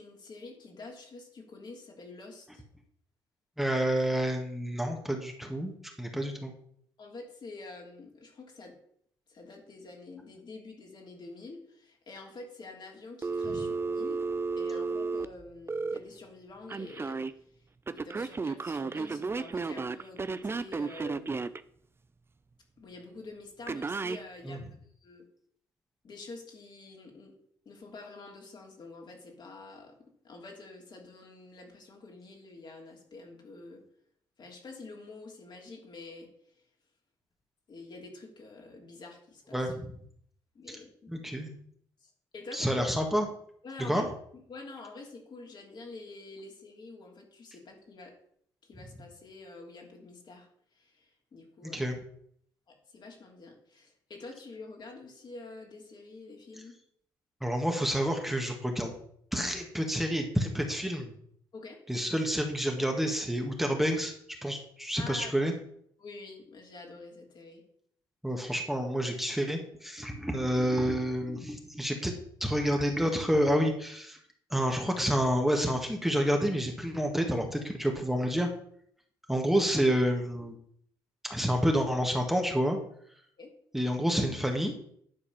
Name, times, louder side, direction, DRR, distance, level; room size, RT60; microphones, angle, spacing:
voice 1, 0.0-2.6 7.0-8.8 9.3-14.2 14.6-17.2 17.9-21.4 22.8-25.2 26.0-27.3 27.6-30.0 30.2-33.8 34.4-36.3 37.7-39.7 40.5-41.2 42.0-42.8 43.6-44.1 44.5-48.1 48.7-51.8 52.7-56.8 61.5-61.8 65.0-65.5 66.0-67.6 83.4-83.5, left 3 dB, 55° left, 0 dB, 2.9 m, -47 dB
voice 2, 3.6-5.7 6.0-6.5 24.5-24.6 39.5-39.9 40.7-40.8 41.1-41.5 42.5-43.3 43.8-44.0 51.6-51.9 57.4-58.9 59.3-61.1 61.9-64.1 64.4-65.5 68.2-72.1 72.4-74.2 74.5-78.5 79.3-80.5 81.2-82.8 83.7-84.7, equal, 5° right, 2 dB, 1.7 m, -29 dB
Telephone, 13.2-16.0 16.7-17.3 17.9-21.6 23.7-24.2, right 4 dB, 25° right, 0.5 m, -33 dB
10.5 x 4.1 x 6.9 m, 0.67 s
supercardioid pair, 60°, 9 cm